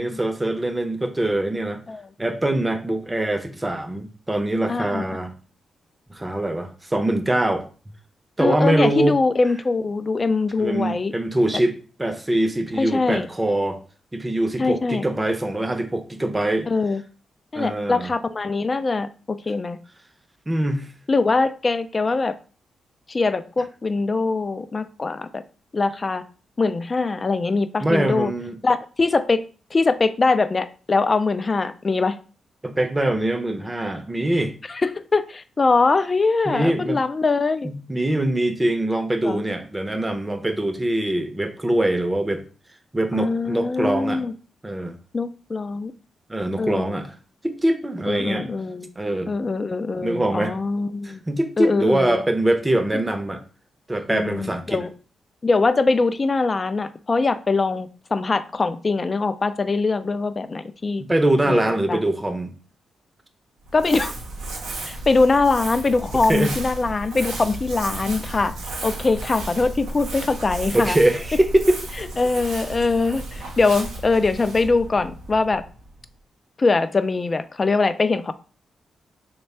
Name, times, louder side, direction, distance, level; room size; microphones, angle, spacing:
voice 1, 0.0-1.8 2.2-5.3 6.1-7.6 8.4-9.2 10.6-13.8 14.1-16.7 17.5-18.1 20.5-20.9 27.8-28.6 32.6-34.5 36.5-37.0 37.6-42.4 42.9-44.2 44.6-45.0 46.3-47.1 47.4-48.5 49.0-49.3 50.0-50.6 51.0-53.4 53.9-54.8 61.0-62.5 66.3-66.5 70.7-71.8, right 1 dB, 20° right, 0.6 m, -23 dB
voice 2, 4.7-5.0 8.4-11.1 12.7-13.3 14.6-15.0 16.7-17.0 17.5-19.8 21.1-22.4 23.1-25.4 25.7-26.2 26.6-28.3 28.6-29.4 29.7-32.2 34.7-37.7 39.2-39.4 43.1-44.3 45.1-45.9 46.6-47.0 48.1-48.9 49.3-51.2 51.6-52.2 54.1-54.9 55.4-61.0 61.5-61.6 61.9-62.0 63.7-64.1 64.9-68.5 68.8-71.0 72.0-75.6 76.6-78.3, left 3 dB, 40° left, 0.3 m, -22 dB
Crumpling crinkling, 63.6-76.1, right 2 dB, 85° right, 0.7 m, -34 dB
3.1 x 2.2 x 4.2 m
supercardioid pair, 50°, 0 cm